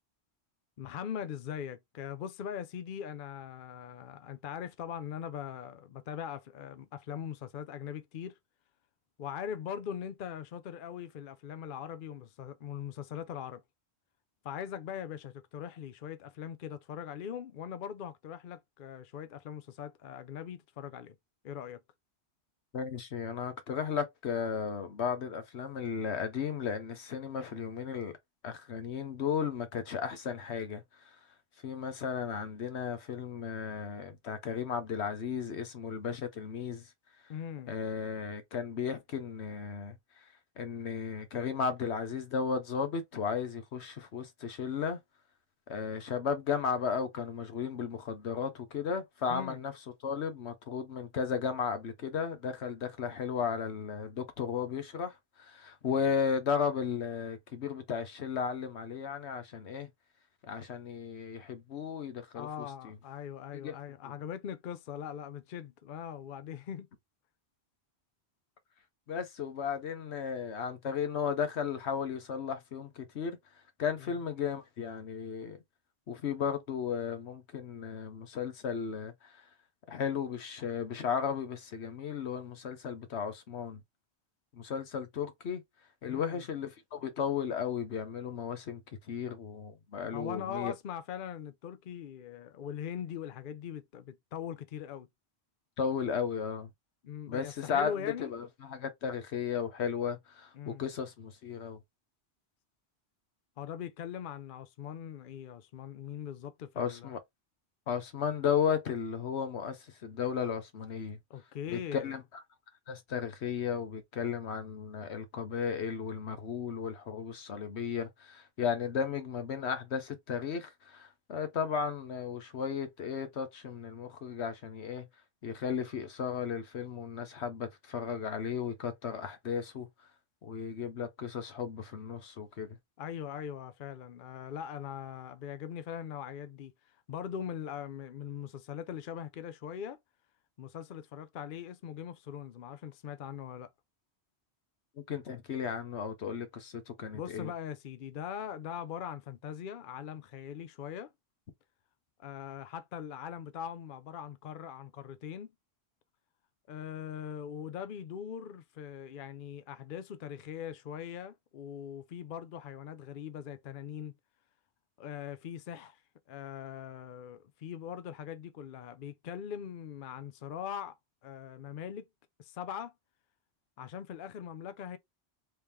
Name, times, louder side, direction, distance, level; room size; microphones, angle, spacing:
voice 1, 0.8-8.4 9.2-13.6 14.4-21.1 21.4-21.8 37.3-37.7 49.3-49.6 62.3-66.9 74.0-74.1 86.0-86.4 90.1-95.1 97.0-98.3 100.5-100.8 103.6-107.1 111.3-112.1 133.0-136.7 137.1-140.0 140.6-143.7 147.1-151.1 152.2-155.5 156.7-164.1 165.0-166.0 166.3-171.0 171.2-172.1 172.4-172.9 173.8-175.0, left 9 dB, 60° left, 0.7 m, -41 dB
voice 2, 22.7-28.1 28.4-31.2 31.6-36.9 37.7-45.0 45.7-49.7 50.0-59.9 60.4-63.0 63.5-63.7 64.0-64.1 69.1-73.4 73.8-75.6 76.1-79.5 79.9-83.8 84.5-85.6 86.0-88.8 89.1-90.7 95.8-96.7 97.3-101.8 106.7-107.2 107.9-111.2 111.7-112.4 112.9-125.1 125.4-129.9 130.4-132.8 145.1-147.5, left 7 dB, 90° left, 1.2 m, -35 dB
3.3 x 2.9 x 3.5 m
omnidirectional pair, 1.1 m